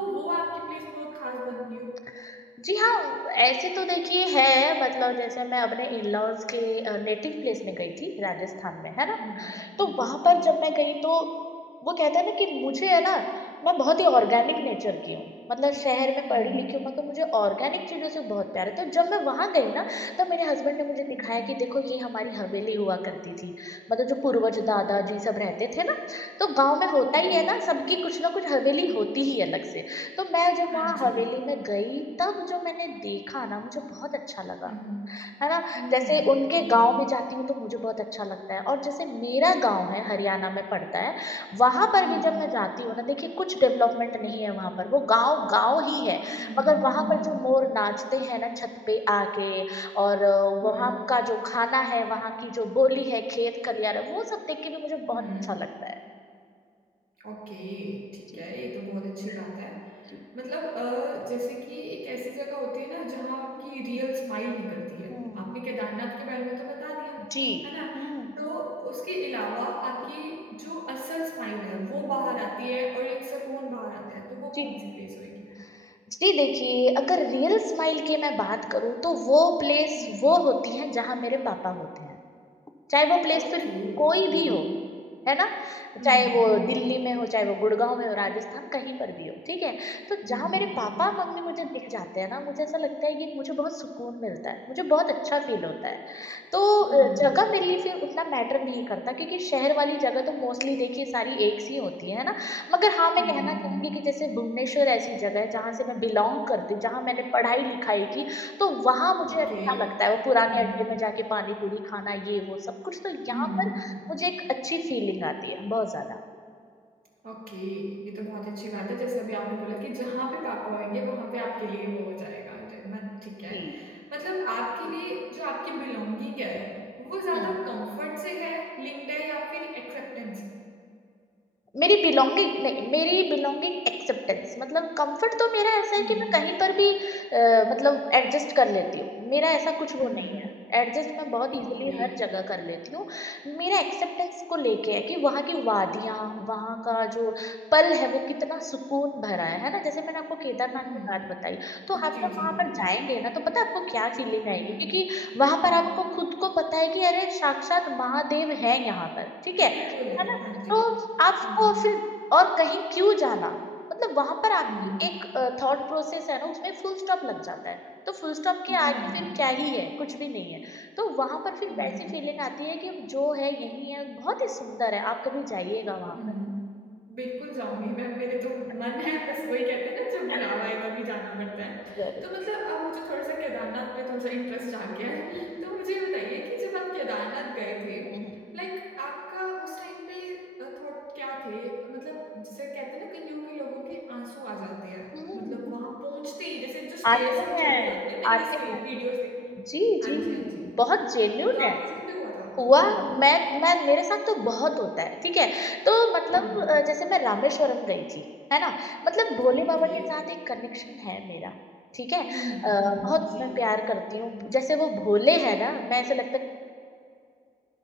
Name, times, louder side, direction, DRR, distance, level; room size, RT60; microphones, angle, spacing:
voice 1, 0.0-1.9 9.2-9.5 9.7-10.0 10.3-10.4 16.3-16.6 21.1-21.4 24.6-25.0 27.1-27.3 30.6-31.1 34.6-35.0 35.7-36.2 36.5-36.8 42.0-42.3 46.4-47.3 50.6-51.0 55.1-55.5 57.2-67.2 67.6-75.5 79.9-80.2 83.3-84.0 84.3-84.6 86.0-86.8 90.2-91.0 96.9-97.3 103.2-103.8 109.3-109.8 110.5-110.8 113.3-114.0 117.2-126.7 127.0-130.5 136.0-136.3 140.0-140.4 141.6-142.1 150.8-151.1 151.9-152.9 154.5-154.8 155.6-155.9 159.6-160.8 161.4-161.7 164.6-165.0 168.7-169.3 171.7-172.0 176.1-176.5 177.1-188.0 188.5-188.7 189.0-199.6 200.0-200.7 201.5-203.0 206.3-206.6 209.8-210.1 212.3-213.6, equal, 85° right, -3 dB, 2.9 m, -34 dB
voice 2, 2.2-11.3 11.8-34.7 35.1-56.0 58.3-58.5 59.3-59.4 60.1-60.2 63.6-63.7 65.1-65.6 67.3-67.7 67.9-68.3 72.1-72.2 74.5-74.7 75.6-75.7 76.1-82.2 82.9-83.7 84.0-84.7 85.3-112.6 112.8-116.2 123.5-123.8 127.3-127.5 131.7-160.4 160.7-162.0 162.3-163.6 163.9-167.8 168.1-176.2 180.3-180.6 181.9-182.2 185.3-185.7 188.1-188.3 193.9-194.0 195.1-195.8 197.0-198.0 198.2-198.8 199.7-201.8 202.6-208.2 208.5-211.6 211.9-216.4, left 2 dB, 25° left, 8 dB, 0.7 m, -26 dB
12.5 x 10.5 x 5.4 m, 2.2 s
wide cardioid pair, 145°, 15 cm